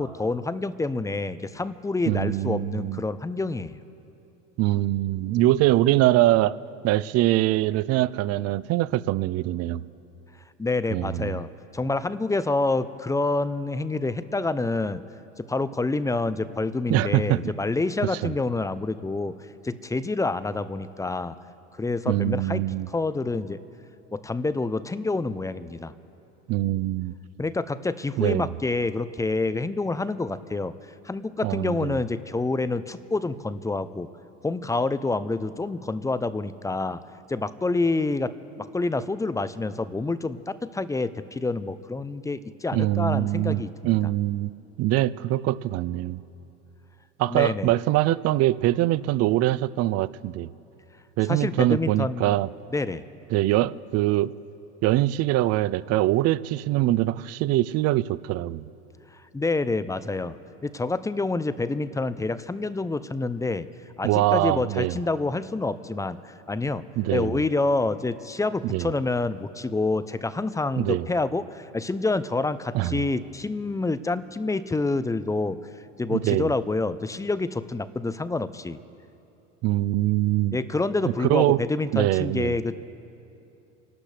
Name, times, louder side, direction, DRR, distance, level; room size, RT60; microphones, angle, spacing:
voice 1, 0.0-3.8 10.6-15.0 15.4-19.3 19.6-21.4 21.8-22.6 22.9-23.6 24.1-25.9 27.4-30.7 31.0-34.1 34.4-37.0 37.3-44.0 47.3-47.7 51.3-52.4 52.7-53.0 59.1-60.4 60.6-63.7 64.0-66.8 67.1-75.6 76.0-78.8 80.5-82.8, left 3 dB, 10° left, 14 dB, 0.6 m, -27 dB
voice 2, 2.1-3.0 4.6-6.6 6.8-9.8 10.9-11.4 16.9-17.4 18.2-18.3 22.1-22.9 26.5-27.1 28.2-28.5 31.4-32.0 42.7-44.5 44.8-46.2 47.2-50.5 51.2-52.5 53.3-54.3 54.8-58.7 64.0-65.0 67.0-67.4 68.6-68.9 70.8-71.1 72.7-73.0 76.1-76.5 79.6-80.6 81.0-81.6 81.9-82.6, right 15 dB, 45° right, 19 dB, 0.5 m, -23 dB
30.0 x 12.0 x 3.4 m, 2.8 s
hypercardioid pair, 85°, 36 cm